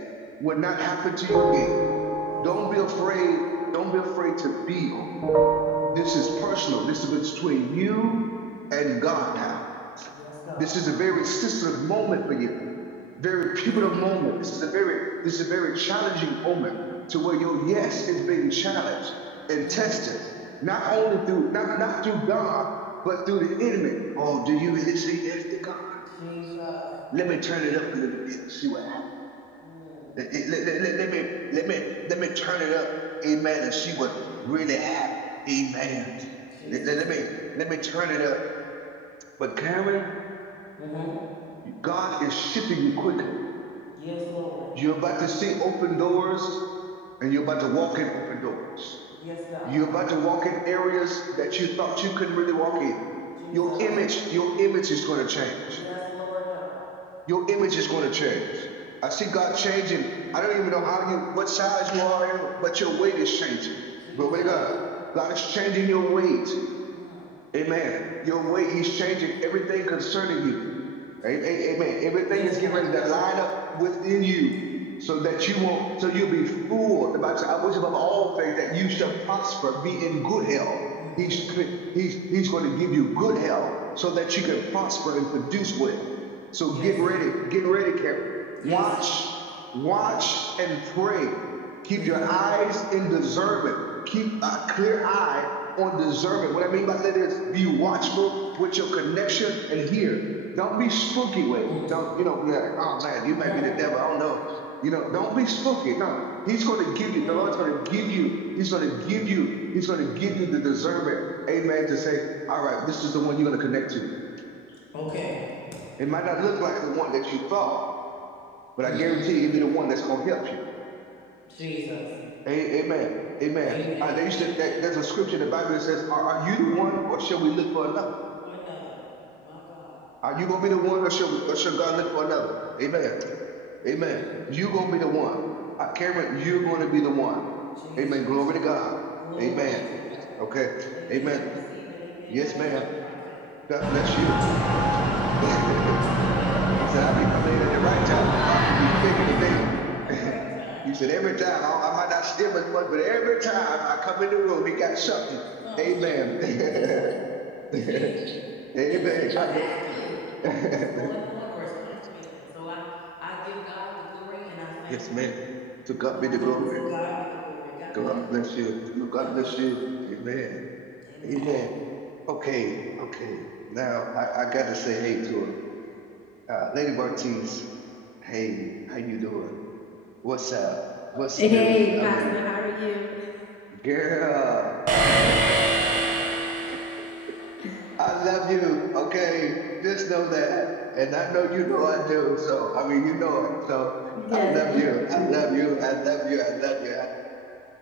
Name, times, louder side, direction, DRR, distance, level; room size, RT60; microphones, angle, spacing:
voice 1, 0.4-1.8 2.4-3.5 3.7-5.1 5.9-8.2 8.7-9.7 10.0-10.1 10.6-12.6 13.2-16.7 17.1-19.2 19.5-20.2 20.6-22.7 23.0-26.0 27.1-29.1 30.2-32.9 33.2-34.1 34.4-35.1 35.5-36.3 36.7-37.3 37.5-38.4 39.4-40.1 41.6-43.4 44.8-46.6 47.2-49.0 49.6-53.0 53.5-55.8 57.3-58.7 59.0-63.8 64.1-64.8 65.1-66.6 67.5-70.7 71.2-74.6 75.0-80.8 81.2-86.1 86.5-88.3 88.6-89.4 89.7-91.4 91.8-100.2 100.5-114.1 116.0-117.9 118.8-120.6 122.5-128.2 130.2-133.2 133.8-135.4 135.8-137.5 138.0-139.0 139.4-139.8 140.4-141.5 142.3-142.9 143.7-144.4 144.8-144.9 145.4-146.2 146.8-149.7 150.1-150.3 150.8-155.4 155.8-157.1 157.7-158.4 158.7-159.6 160.4-161.1 164.9-165.4 165.9-166.8 167.9-170.6 171.2-171.7 172.3-175.5 176.5-177.7 178.2-179.5 180.2-180.8 181.1-182.4 183.8-185.8 186.7-186.8 188.0-194.0 194.3-197.1, right 6 dB, 70° right, 6 dB, 0.5 m, -25 dB
sound 1, 1.3-4.9 5.2-6.9, right 3 dB, 20° right, 0.5 m, -27 dB
voice 2, 2.3-2.9 5.7-6.2 10.1-10.7 13.6-13.9 19.6-20.1 26.1-26.9 29.6-30.2 36.5-36.9 40.8-41.2 43.9-44.7 49.1-49.7 53.4-53.9 55.7-56.8 64.0-64.7 66.9-67.2 68.4-68.5 72.3-72.8 75.5-75.6 80.9-81.4 86.6-86.9 88.6-89.0 91.9-92.3 101.7-102.0 103.4-103.7 107.2-107.5 114.9-115.4 118.8-119.3 121.5-122.1 123.6-124.8 128.4-129.0 129.4-130.0 133.8-134.4 137.8-138.1 139.2-140.3 140.9-143.4 144.2-145.1 146.2-146.9 148.9-151.0 155.6-156.2 156.7-157.1 157.8-158.3 158.9-160.2 160.7-162.8 163.2-165.3 166.1-168.4 169.2-169.8 171.0-171.5, left 1 dB, 75° left, -4 dB, 1.6 m, -35 dB
sound 2, 143.8-149.6, right 1 dB, 5° right, 1.2 m, -23 dB
voice 3, 181.1-183.3 187.1-188.0 191.7-191.8 194.2-194.8 195.2-195.4, left 4 dB, 35° left, 2 dB, 0.5 m, -25 dB
sound 3, 184.9-187.1, right 2 dB, 50° right, 1.0 m, -22 dB
7.3 x 7.3 x 3.0 m, 2.9 s
cardioid pair, 110°, 17 cm